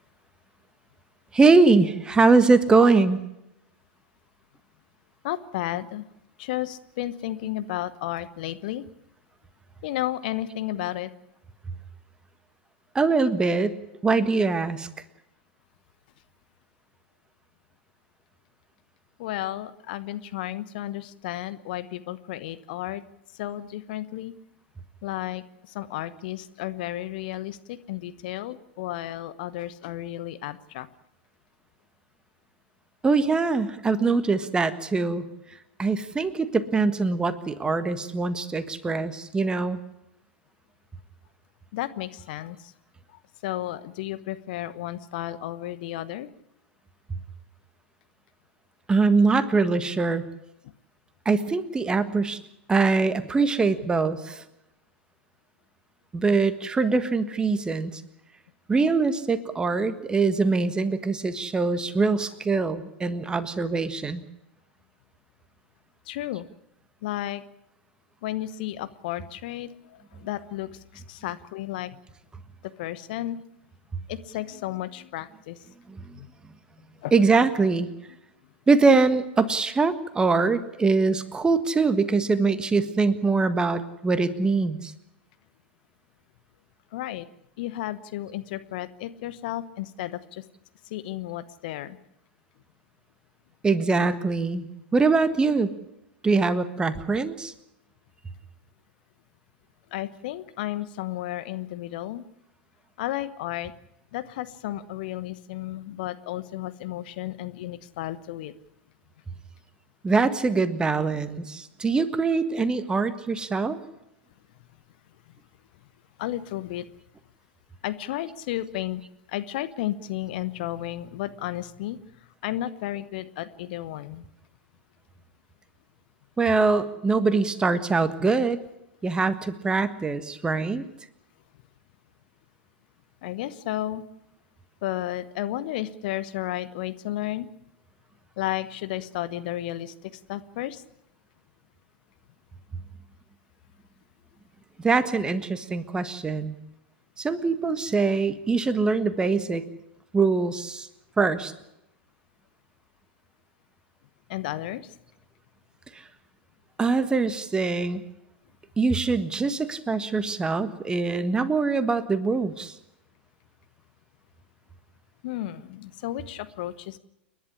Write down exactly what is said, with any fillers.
Hey, how is it going? Not bad. Just been thinking about art lately. You know anything about it? A little bit. Why do you ask? Well, I've been trying to understand why people create art so differently. Like, some artists are very realistic and detailed, while others are really abstract. Oh, yeah, I've noticed that too. I think it depends on what the artist wants to express, you know? That makes sense. So, do you prefer one style over the other? I'm not really sure. I think the appre- I appreciate both, but for different reasons. Realistic art is amazing because it shows real skill and observation. True. Like, when you see a portrait that looks exactly like the person, it takes so much practice. Exactly. But then abstract art is cool too because it makes you think more about what it means. Right. You have to interpret it yourself instead of just seeing what's there. Exactly. What about you? Do you have a preference? I think I'm somewhere in the middle. I like art that has some realism but also has emotion and unique style to it. That's a good balance. Do you create any art yourself? A little bit. I've tried to paint I tried painting and drawing, but honestly, I'm not very good at either one. Well, nobody starts out good. You have to practice, right? I guess so, but I wonder if there's a right way to learn. Like, should I study the realistic stuff first? That's an interesting question. Some people say you should learn the basic rules first. And others? Others think you should just express yourself and not worry about the rules. Hmm. So which approach is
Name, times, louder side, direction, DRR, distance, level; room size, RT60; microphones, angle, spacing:
voice 1, 1.3-3.2 12.9-13.8 14.0-14.9 33.0-35.2 35.8-39.8 48.9-50.2 51.2-52.4 52.7-54.4 56.1-58.0 58.7-64.2 75.9-76.0 77.1-77.9 78.7-84.9 93.6-94.7 94.9-95.8 96.2-97.5 110.0-113.8 126.4-128.6 129.0-130.8 144.8-146.5 147.2-149.6 150.1-150.9 151.2-151.5 156.8-158.0 158.8-162.7, right 4 dB, 15° right, 12 dB, 1.5 m, -23 dB
voice 2, 5.2-6.0 6.4-8.8 9.8-11.1 19.2-23.0 23.3-24.3 25.0-30.9 41.7-42.7 43.1-46.3 66.1-66.5 67.0-67.4 68.2-71.9 72.8-73.4 74.1-75.6 76.1-76.3 77.0-77.1 86.9-87.3 87.6-90.4 90.9-92.0 99.9-102.2 103.0-103.7 104.1-108.5 116.2-116.9 117.8-119.0 119.3-122.0 122.4-124.3 133.2-134.0 134.8-137.5 138.4-140.8 154.3-154.9 165.2-167.0, left 14 dB, 55° left, 13 dB, 1.1 m, -33 dB
29.5 x 11.0 x 9.9 m, 0.87 s
figure-of-eight pair, 90°, 6 cm